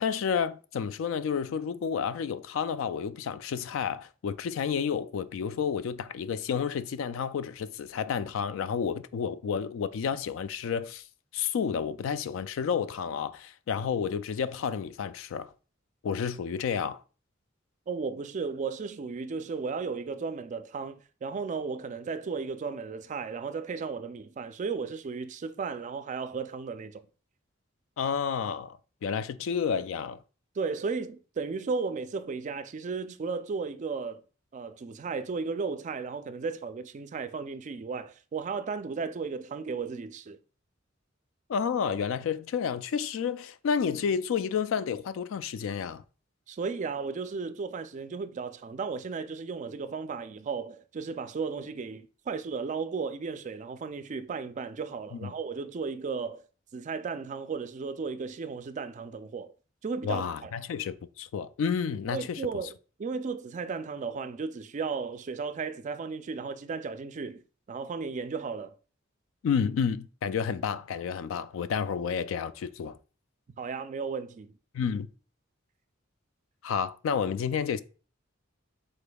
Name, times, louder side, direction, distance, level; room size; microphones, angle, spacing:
voice 1, 0.0-11.0 11.3-15.5 16.0-17.0 28.0-30.2 41.5-46.0 55.1-55.3 60.0-62.4 69.4-73.0 74.7-75.1 76.6-77.8, left 7 dB, 75° left, 0.3 m, -30 dB
voice 2, 17.9-27.0 30.6-34.2 34.5-40.4 46.5-56.4 56.7-59.5 59.8-60.5 62.1-62.7 63.0-67.4 67.7-68.8 73.6-74.5, right 5 dB, 40° right, 0.3 m, -35 dB
5.1 x 3.8 x 2.2 m
head